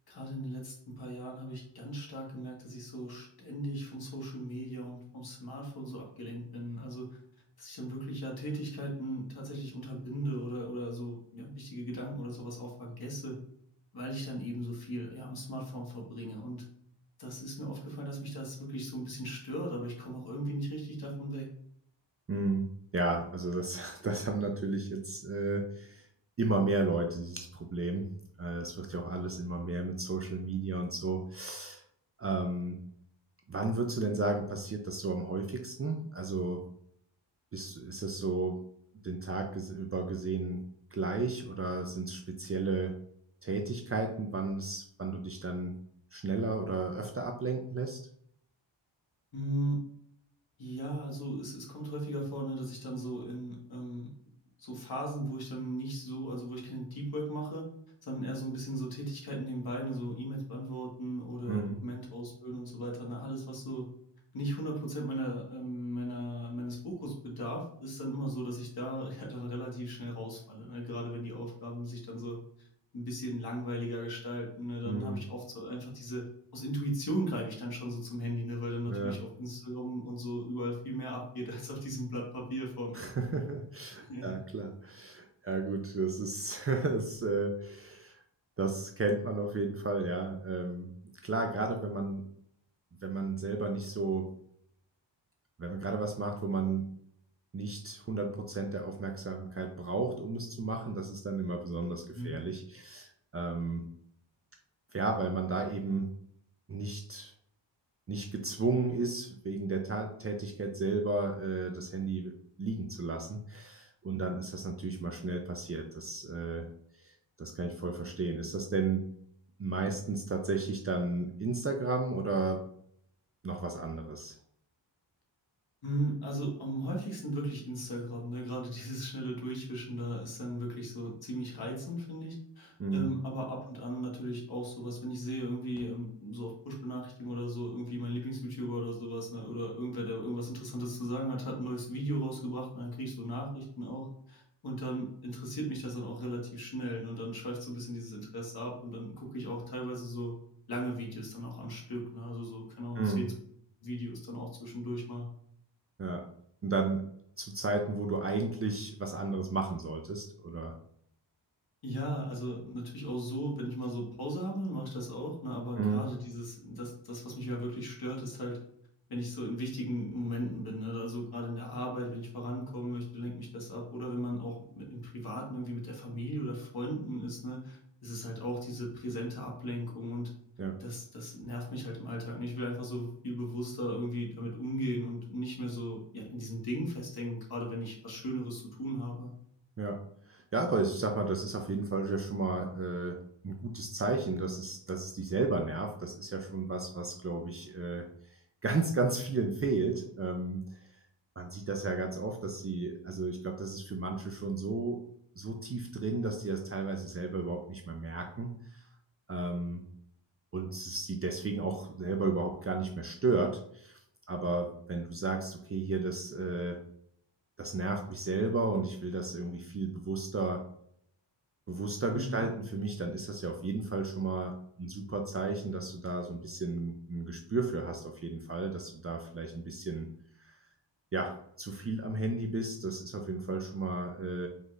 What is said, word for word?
Grade in den letzten paar Jahren habe ich ganz stark gemerkt, dass ich so ständig von Social Media und vom Smartphone so abgelenkt bin. Also, dass ich dann wirklich, ja, Tätigkeiten tatsächlich unterbinde oder oder so, ja, wichtige Gedanken oder so was auch vergesse, weil ich dann eben so viel, ja, am Smartphone verbringe. Und das ist mir aufgefallen, dass mich das wirklich so 'n bisschen stört, aber ich komme auch irgendwie nicht richtig davon weg. Mhm. Ja, also das das haben natürlich jetzt, äh, immer mehr Leute dieses Problem. Äh, es wird ja auch alles immer mehr mit Social Media und so. Ähm, wann würdest du denn sagen, passiert das so am häufigsten? Also, ist ist das so den Tag ges über gesehen gleich oder sind's spezielle Tätigkeiten, wann's wann du dich dann schneller oder öfter ablenken lässt? Hm, ja, also es es kommt häufiger vor, ne, dass ich dann so in, ähm so Phasen, wo ich dann nicht so also, wo ich keine Deep Work mache, sondern eher so 'n bisschen so Tätigkeiten nebenbei, ne, so E-Mails beantworten oder Mhm. Dokumente ausfüllen und so weiter, ne? Alles, was so nicht hundert Prozent meiner ähm, meiner meines Fokus bedarf, ist dann immer so, dass ich da ja dann relativ schnell rausfalle, ne? Grade wenn die Aufgaben sich dann so 'n bisschen langweiliger gestalten, ne, dann habe ich Mhm. oft so einfach diese aus Intuition greife ich dann schon so zum Handy, ne, weil dann natürlich Ja. auf Instagram und so überall viel mehr abgeht als auf diesem Blatt Papier vor mir. Ja. Ja, klar. Ja gut, das ist das, äh das kennt man auf jeden Fall, ja. Ähm, klar, grade wenn man wenn man selber nicht so wenn man grade was macht, wo man nicht hundert Prozent der Aufmerksamkeit braucht, um es zu machen, das ist dann immer besonders Mhm. gefährlich. Ähm, ja, weil man da eben nicht nicht gezwungen ist, wegen der Tat Tätigkeit selber, äh, das Handy liegen zu lassen. Und dann ist das natürlich mal schnell passiert. Das, äh das kann ich voll verstehen. Ist das denn meistens tatsächlich dann Instagram oder noch was anderes? Hm, also am häufigsten wirklich Instagram, ne? Grade dieses schnelle Durchwischen da ist dann wirklich so ziemlich reizend, finde ich. Ähm, Mhm. aber ab und an natürlich auch so was, wenn ich sehe irgendwie, ähm, so auf Push-Benachrichtigungen oder so, irgendwie mein Lieblings-YouTuber oder so was, ne, oder irgendwer, der irgendwas Interessantes zu sagen hat, hat 'n neues Video rausgebracht und dann kriege ich so Nachrichten auch. Und dann interessiert mich das dann auch relativ schnell, ne? Und dann schweift so 'n bisschen dieses Interesse ab und dann gucke ich auch teilweise so lange Videos dann auch am Stück, ne? Also so, keine Ahnung, zehn, Mhm. Videos dann auch zwischendurch mal. Ja. Und dann zu Zeiten, wo du eigentlich was anderes machen solltest, oder? Ja, also natürlich auch so, wenn ich mal so Pause habe, mache ich das auch, ne? Aber grade Mhm. dieses das das, was mich ja wirklich stört, ist halt, wenn ich so in wichtigen Momenten bin, ne? Also grade in der Arbeit, wenn ich vorankommen möchte, lenkt mich das ab. Oder wenn man auch mit im Privaten irgendwie mit der Familie oder Freunden ist, ne, ist es halt auch diese präsente Ablenkung und Ja. das das nervt mich halt im Alltag, ne? Ich will einfach so viel bewusster irgendwie damit umgehen und nicht mehr so, ja, in diesen Dingen festhängen, grade wenn ich was Schöneres zu tun habe. Ja. Ja, aber ich sage mal, das ist auf jeden Fall ja schon mal, äh, 'n gutes Zeichen, dass es dass es dich selber nervt. Das ist ja schon was, was, glaube ich, äh, ganz, ganz vielen fehlt. Ähm, man sieht das ja ganz oft, dass sie also, ich glaube, das ist für manche schon so so tief drin, dass die das teilweise selber überhaupt nicht mehr merken, ähm, und es sie deswegen auch selber überhaupt gar nicht mehr stört. Aber wenn du sagst: „Okay, hier, das, äh das nervt mich selber und ich will das irgendwie viel bewusster bewusster Mhm. gestalten für mich“, dann ist das ja auf jeden Fall schon mal 'n super Zeichen, dass du da so 'n bisschen 'n Gespür für hast auf jeden Fall, dass du da vielleicht 'n bisschen, ja, zu viel am Handy bist. Das ist auf jeden Fall schon mal, äh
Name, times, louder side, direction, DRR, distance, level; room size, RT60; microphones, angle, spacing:
voice 1, 0.1-7.2 7.6-13.4 13.9-16.6 17.2-21.5 49.3-49.8 50.6-54.1 54.6-57.7 58.0-63.9 64.3-72.4 72.9-76.2 76.5-83.0 84.0-84.3 102.1-102.4 125.8-150.3 150.7-153.3 153.8-155.3 161.8-168.6 169.1-180.3 180.8-189.3 222.1-222.4, equal, 50° left, -1 dB, 1.5 m, -37 dB
voice 2, 22.3-26.1 26.4-28.1 28.4-31.8 32.2-32.8 33.5-36.6 37.5-38.6 39.0-40.6 40.9-42.9 43.4-45.8 46.1-48.0 61.5-61.8 74.8-75.2 78.9-79.1 82.9-88.2 88.6-90.9 91.2-92.3 93.0-94.3 95.6-96.8 97.5-103.8 104.9-106.1 106.7-107.3 108.1-112.3 112.6-116.7 117.0-117.1 117.4-119.1 119.6-122.6 123.4-124.3 132.8-133.1 153.0-153.2 156.0-156.2 156.6-157.0 157.4-160.7 165.8-166.1 180.6-180.8 189.8-190.0 190.3-193.2 193.4-198.1 198.6-200.8 201.4-205.0 205.4-208.8 209.3-209.8 210.5-214.0 214.3-216.8 217.6-220.6 221.7-230.1 230.5-230.6 231.1-234.5, right 3 dB, 30° right, 3 dB, 0.4 m, -33 dB
5.1 x 3.9 x 2.5 m, 0.66 s
wide cardioid pair, 145°, 47 cm